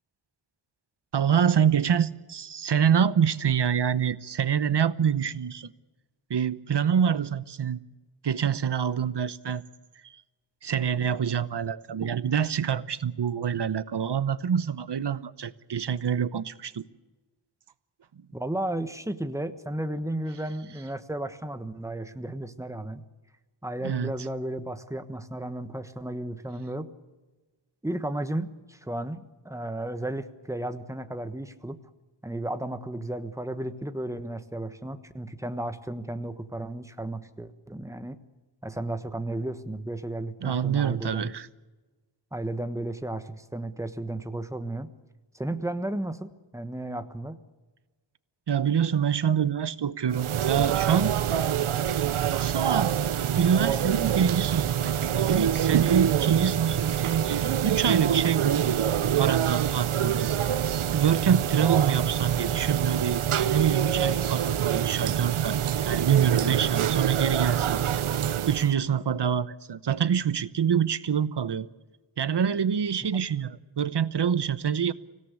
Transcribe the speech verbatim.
Talha sen geçen sene ne yapmıştın ya? Yani seneye de ne yapmayı düşünüyorsun? Bir planın vardı sanki senin. Geçen sene aldığın dersten seneye ne yapacağınla alakalı. Yani bir ders çıkarmıştın bu olayla alakalı. Onu anlatır mısın bana? Öyle anlatacaktın. Geçen gün öyle konuşmuştuk. Vallahi şu şekilde, sen de bildiğin gibi ben üniversiteye başlamadım daha yaşım gelmesine rağmen. Ailem biraz Evet. daha böyle baskı yapmasına rağmen başlama gibi bir planım da yok. İlk amacım şu an e, özellikle yaz bitene kadar bir iş bulup hani bir adam akıllı güzel bir para biriktirip öyle üniversiteye başlamak. Çünkü kendi açtığım kendi okul paramı çıkarmak istiyorum yani. Ya sen daha çok anlayabiliyorsundur. Bu yaşa geldikten sonra Anlıyorum tabii. aileden aileden böyle şey harçlık istemek gerçekten çok hoş olmuyor. Senin planların nasıl? Yani ne hakkında? Ya biliyorsun ben şu anda üniversite okuyorum. Ya şu an aslında üniversitenin birinci sınıfındayım. İlk sene ikinci sınıf bitince üç aylık şey arada var. Work and travel mı yapsam diye düşünmüyor değilim. Yani ne bileyim üç aylık para böyle üç ay dört ay. Yani bilmiyorum beş ay sonra geri gelsem. Üçüncü sınıfa devam etsem. Zaten üç buçuk yıl bir buçuk yılım kalıyor. Yani ben öyle bir şey düşünüyorum. Work and travel düşünüyorum. Sence yap?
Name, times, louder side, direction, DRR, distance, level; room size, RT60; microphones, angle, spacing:
voice 1, 1.1-5.7 6.3-7.8 8.2-9.6 10.6-16.8 23.8-24.1 40.4-41.5 48.5-51.2 52.3-52.9 53.4-58.7 59.2-60.3 60.9-67.8 68.5-71.7 72.2-74.9, right 8 dB, 55° right, 15 dB, 1.0 m, -26 dB
voice 2, 18.3-23.0 23.6-26.9 27.8-31.8 32.2-38.2 38.6-41.3 42.3-44.9 45.3-47.4 73.1-73.2, right 1 dB, 5° right, 9 dB, 1.3 m, -34 dB
sound 1, 50.1-68.7, right 9 dB, 85° right, 0.8 m, -26 dB
25.0 x 17.5 x 8.3 m, 1.2 s
wide cardioid pair, 135°, 48 cm